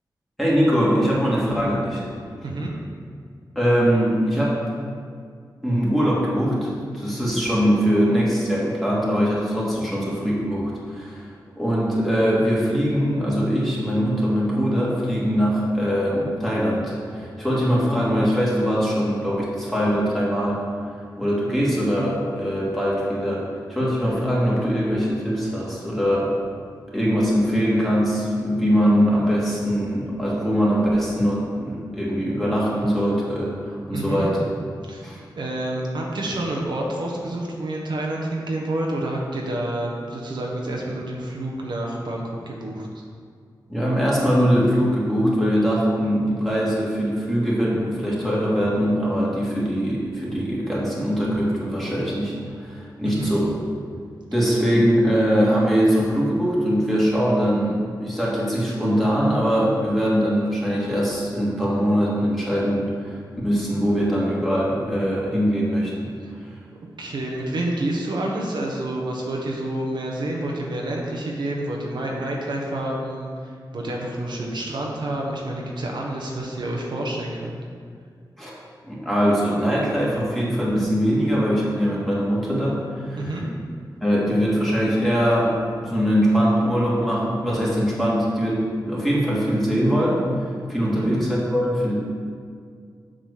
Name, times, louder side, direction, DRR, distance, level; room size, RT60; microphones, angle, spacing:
voice 1, 0.4-2.0 3.6-4.6 5.6-11.2 11.6-20.6 21.2-23.4 23.7-26.4 26.9-34.4 35.0-35.2 43.7-53.5 54.3-63.2 63.4-66.1 78.4-78.5 78.8-83.3 84.0-90.2 90.7-92.0, equal, ahead, -7 dB, 2.0 m, -22 dB
voice 2, 33.9-34.3 34.9-35.1 35.4-43.0 53.0-53.3 66.2-66.3 67.0-77.6 83.2-83.4 90.8-91.1, right 1 dB, 80° right, -1 dB, 1.1 m, -28 dB
7.4 x 4.0 x 6.5 m, 2.1 s
wide cardioid pair, 105°, 8 cm